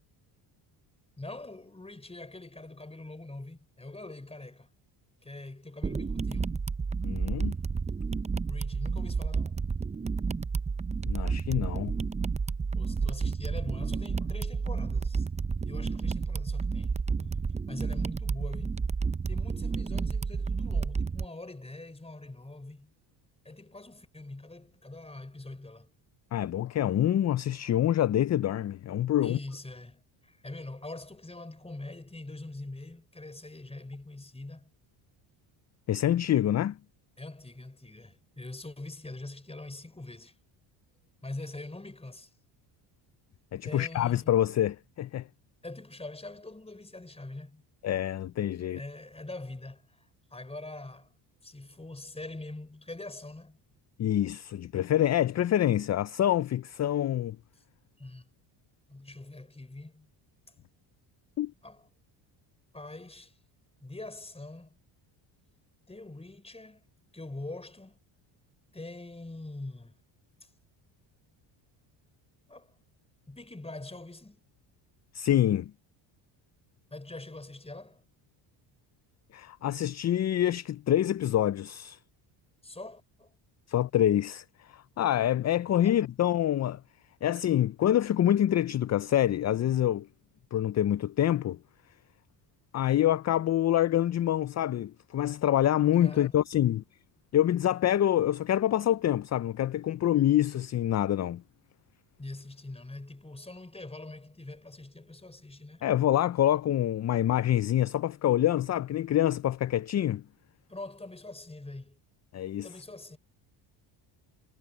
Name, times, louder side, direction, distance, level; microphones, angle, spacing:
voice 1, 1.2-4.7 5.2-6.6 8.5-9.6 12.7-15.3 15.6-18.9 19.3-22.9 23.4-25.9 29.2-34.7 37.2-40.4 41.2-42.3 43.6-44.3 45.6-47.6 48.7-51.1 51.4-53.6 58.0-58.3 58.9-60.1 61.6-61.9 62.7-63.3 63.8-64.8 65.9-66.8 67.1-68.0 68.7-70.0 70.4-70.5 72.5-72.7 73.3-74.4 76.9-78.0 82.6-83.3 85.8-86.0 96.0-96.4 102.2-105.9 110.7-112.0 112.6-113.2, left 2 dB, 10° left, 4.4 m, -43 dB
sound 1, 5.8-21.3, right 5 dB, 15° right, 0.5 m, -31 dB
voice 2, 7.0-7.5 11.1-11.9 26.3-29.4 35.9-36.8 43.5-45.2 47.8-48.8 54.0-57.4 61.4-61.5 75.1-75.7 79.3-82.0 83.7-86.8 87.2-90.1 90.5-91.6 92.7-96.8 97.3-101.4 105.8-110.2 112.3-112.7, left 11 dB, 35° left, 0.5 m, -26 dB
supercardioid pair, 85°, 49 cm